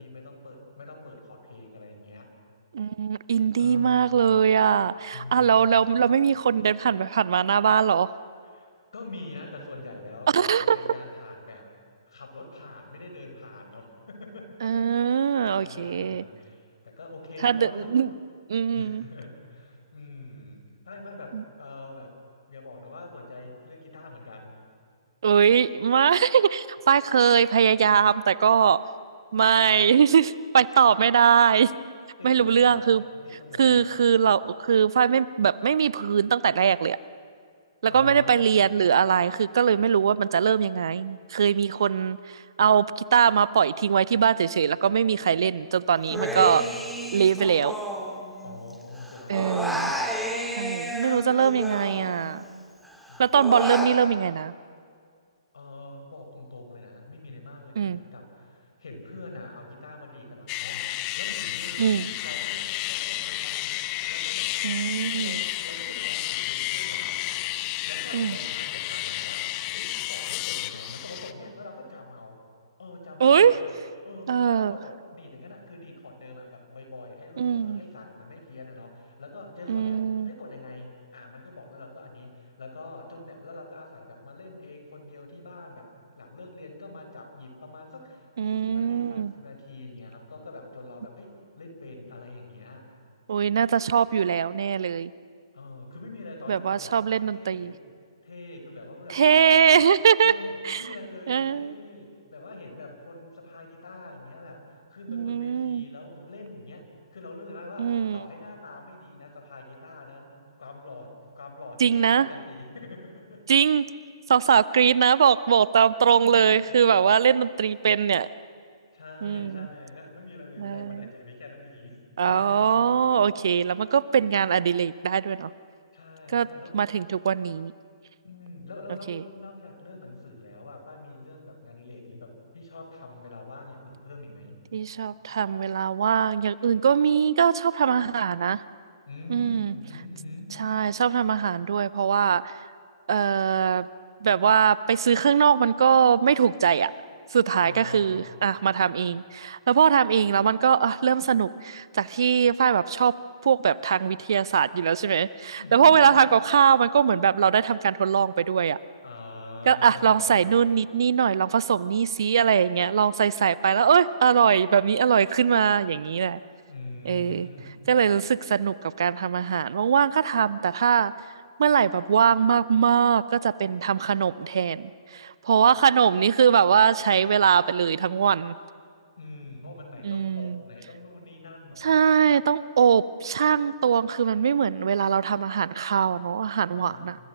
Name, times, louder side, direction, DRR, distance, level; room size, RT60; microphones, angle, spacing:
voice 1, 0.0-2.3 3.6-4.2 5.1-5.9 8.4-11.7 12.1-14.8 15.1-17.9 18.7-22.2 22.5-24.6 32.2-34.0 37.9-38.4 46.1-46.7 48.4-50.2 51.4-51.7 53.1-53.3 55.5-63.8 64.1-64.5 65.1-67.4 67.8-72.4 72.8-73.8 74.0-85.9 86.2-92.9 95.5-97.0 97.3-97.8 98.2-99.7 100.2-104.6 104.9-106.8 107.1-113.4 116.0-116.6 118.9-123.0 125.9-126.8 128.2-134.6 139.1-140.6 147.6-148.3 155.6-156.1 159.0-160.4 166.7-167.8 179.2-182.0 186.8-187.1, left 2 dB, 60° left, 4 dB, 6.3 m, -43 dB
voice 2, 2.7-8.1 10.3-10.8 14.6-16.2 17.4-18.1 18.5-19.0 21.3-21.4 25.2-28.8 29.3-31.7 32.2-33.0 33.6-37.0 37.8-42.2 42.6-46.6 47.1-47.8 49.3-49.9 50.6-52.4 53.2-54.5 57.8-58.0 61.8-62.1 64.6-65.3 68.1-68.4 73.2-73.6 74.3-74.7 77.4-77.8 79.7-80.3 88.4-89.3 93.3-95.1 96.5-97.7 99.1-100.3 100.6-100.8 101.3-101.7 105.1-105.8 107.8-108.2 111.8-112.3 113.5-113.9 114.3-118.3 119.2-119.7 120.6-121.0 122.2-125.5 126.3-126.5 126.7-127.7 129.1-129.2 134.7-138.6 139.3-139.7 140.6-142.6 143.1-143.9 144.2-146.9 147.3-153.1 153.4-158.8 159.7-166.4 167.1-167.5 167.9-171.1 171.6-178.5 180.0-180.6 181.8-187.2, right 7 dB, 50° right, 19 dB, 0.6 m, -21 dB
Human voice, 46.1-48.7 49.0-52.5 52.8-53.9, equal, ahead, 2.5 m, -31 dB
sound 1, 60.5-71.3, left 15 dB, 25° left, 0.9 m, -31 dB
29.5 x 27.0 x 6.5 m, 2.1 s
figure-of-eight pair, 125°, 3 cm